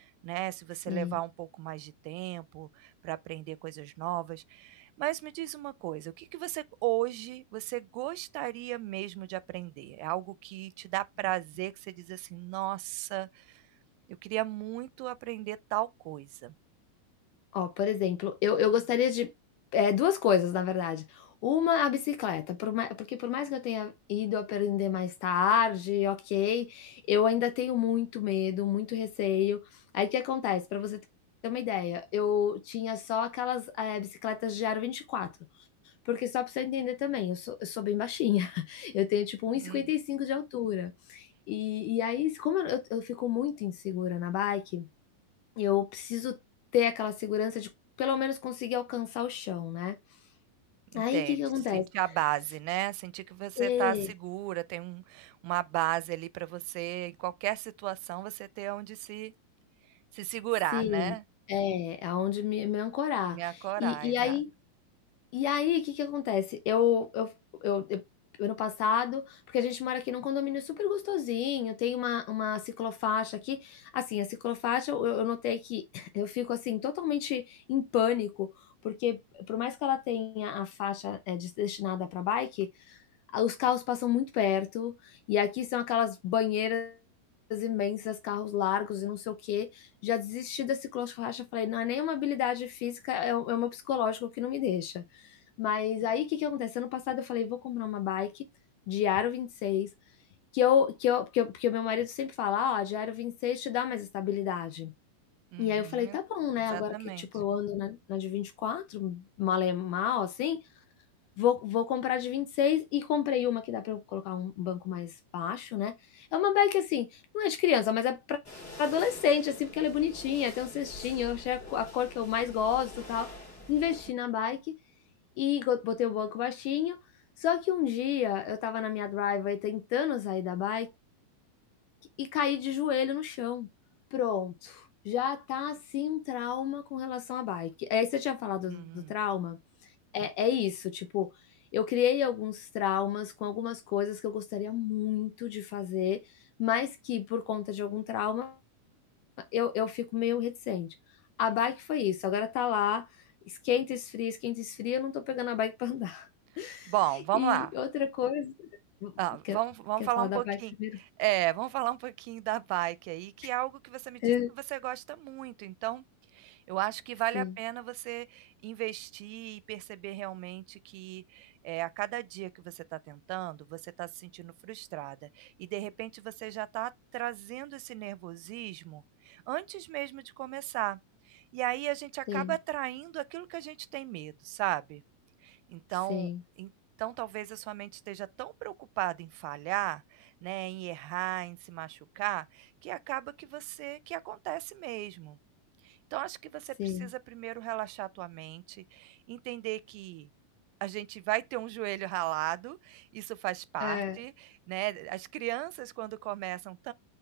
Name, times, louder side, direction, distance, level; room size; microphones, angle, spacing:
voice 1, 0.2-13.6 14.2-16.5 39.6-39.9 50.9-51.4 51.7-59.3 60.1-61.2 63.3-64.4 105.5-106.2 106.6-107.3 138.7-139.1 156.6-157.7 159.2-164.2 164.7-166.0 166.3-181.0 181.3-185.0 185.4-186.3 186.6-186.7 187.0-195.4 195.9-200.3 200.8-206.9, right 18 dB, 90° right, 2.4 m, -35 dB
voice 2, 0.9-1.2 17.5-19.3 19.7-29.6 29.9-31.0 31.4-35.3 36.1-44.9 45.6-46.4 46.7-47.7 48.0-50.0 50.9-51.9 53.6-54.1 60.7-61.1 61.5-63.4 63.8-64.5 65.3-67.4 67.6-68.0 68.4-78.5 78.8-83.0 83.3-87.0 87.5-95.3 95.6-98.5 98.9-99.9 100.5-104.9 105.6-110.6 111.4-118.4 118.8-123.3 123.7-124.7 125.4-127.0 127.4-130.9 132.2-133.7 134.1-139.6 140.1-141.3 141.7-146.2 146.6-148.6 149.5-150.9 151.4-153.1 153.5-156.3 156.6-156.9 157.3-158.5 159.0-159.1 159.5-159.6 160.2-161.0 164.2-164.5 167.3-167.5 182.3-182.6 186.1-186.4 196.8-197.1 203.8-204.2, left 10 dB, 75° left, 2.0 m, -30 dB
sound 1, 118.4-124.1, left 1 dB, 20° left, 2.3 m, -46 dB
6.7 x 4.3 x 3.2 m
omnidirectional pair, 4.1 m